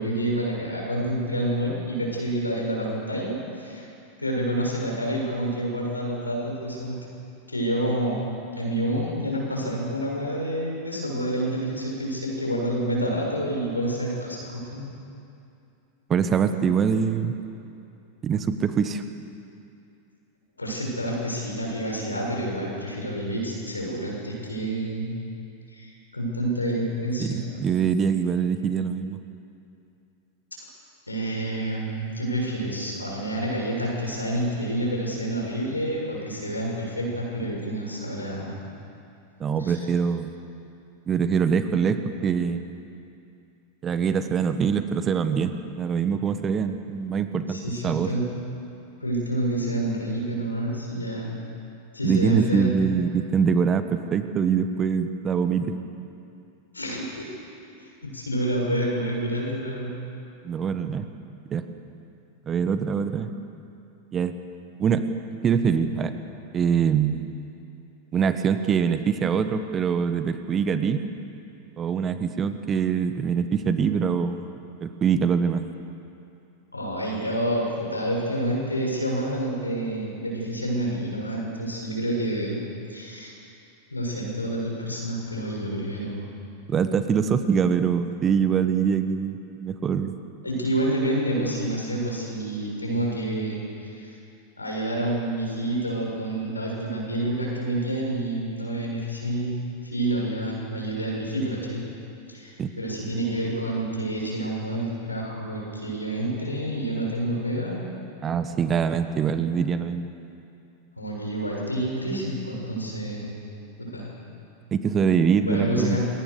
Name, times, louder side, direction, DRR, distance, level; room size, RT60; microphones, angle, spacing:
voice 1, 0.0-3.9 4.2-7.0 7.5-8.2 8.5-14.8 20.6-25.1 25.7-27.7 31.1-38.6 39.6-39.8 47.5-48.3 49.0-51.3 51.9-52.7 56.7-57.3 57.8-60.0 76.7-82.6 82.9-83.3 83.9-86.2 90.4-94.1 94.6-101.8 102.3-107.8 111.0-113.3 113.8-114.1 115.5-116.0, right 1 dB, 80° left, -1 dB, 6.9 m, -28 dB
voice 2, 16.1-17.3 18.2-19.0 27.2-29.2 39.4-40.3 41.1-42.7 43.8-48.1 52.0-55.7 60.4-61.0 61.5-61.6 62.5-63.3 64.1-64.3 64.8-65.1 65.4-66.1 66.5-67.2 68.1-71.0 71.8-74.4 74.8-75.6 86.7-90.1 102.6-102.7 108.2-110.1 114.7-116.0, right 6 dB, 25° right, 10 dB, 1.5 m, -24 dB
28.0 x 22.0 x 7.0 m, 2.6 s
figure-of-eight pair, 90°, 0 cm